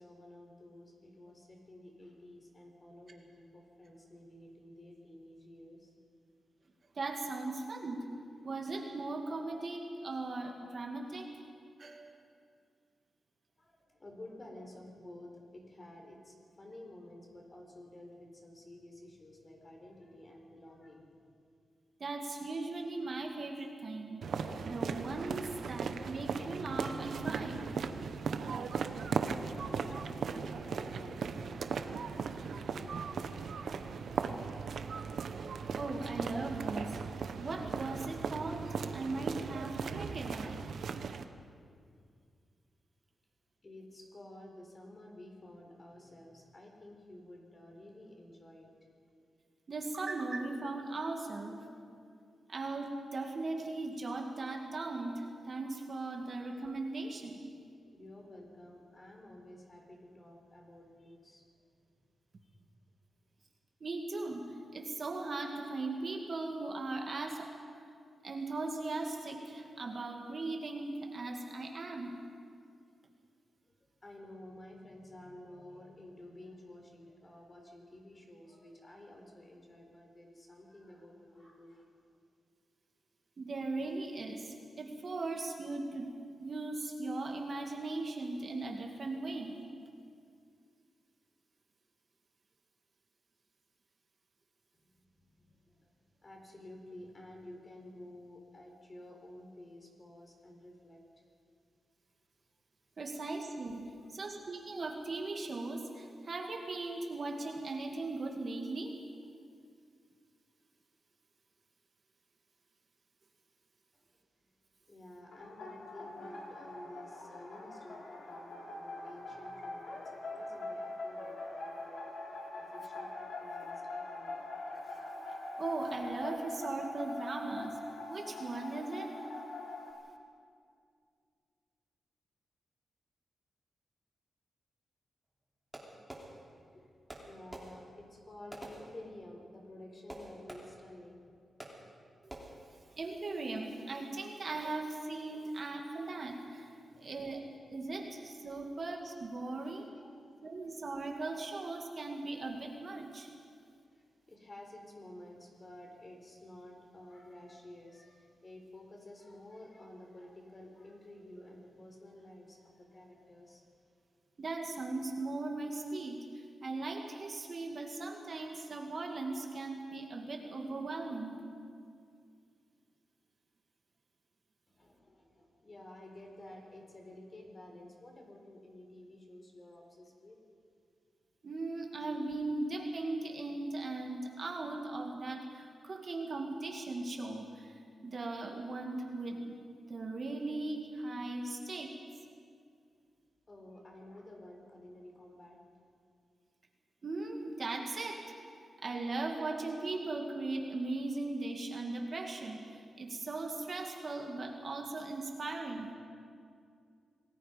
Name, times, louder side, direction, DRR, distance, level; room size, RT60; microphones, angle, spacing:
voice 1, 0.0-5.9 13.6-21.3 29.2-34.9 43.6-48.7 57.8-61.4 73.8-81.8 94.8-95.9 96.2-101.0 113.9-114.1 114.8-122.1 122.6-123.1 123.4-124.3 136.3-141.3 146.8-147.3 148.6-148.7 149.5-150.1 153.5-163.6 174.7-180.3 193.5-195.9, left 1 dB, 30° left, 1 dB, 4.3 m, -52 dB
voice 2, 6.9-8.1 8.4-11.3 11.8-12.2 22.0-27.6 35.7-37.0 37.4-40.6 49.7-51.7 52.5-57.5 63.8-67.5 68.2-72.2 83.4-86.1 86.4-89.6 103.0-109.0 125.6-127.8 128.1-129.2 142.2-142.3 143.0-146.7 147.0-147.4 147.7-149.9 150.4-153.3 164.4-166.2 166.6-171.4 181.4-189.6 189.9-191.9 197.0-198.3 198.8-205.9, right 2 dB, 45° right, 2 dB, 2.3 m, -38 dB
sound 1, 24.2-41.2, right 6 dB, 75° right, 1.0 m, -37 dB
sound 2, 115.3-129.9, left 2 dB, 65° left, 3.8 m, -43 dB
Fireworks, 135.7-136.8 137.1-139.5 140.1-141.0 141.6-142.0 142.3-142.8, right 1 dB, 15° right, 3.6 m, -49 dB
27.5 x 19.5 x 5.3 m, 2.2 s
wide cardioid pair, 115°, 0 cm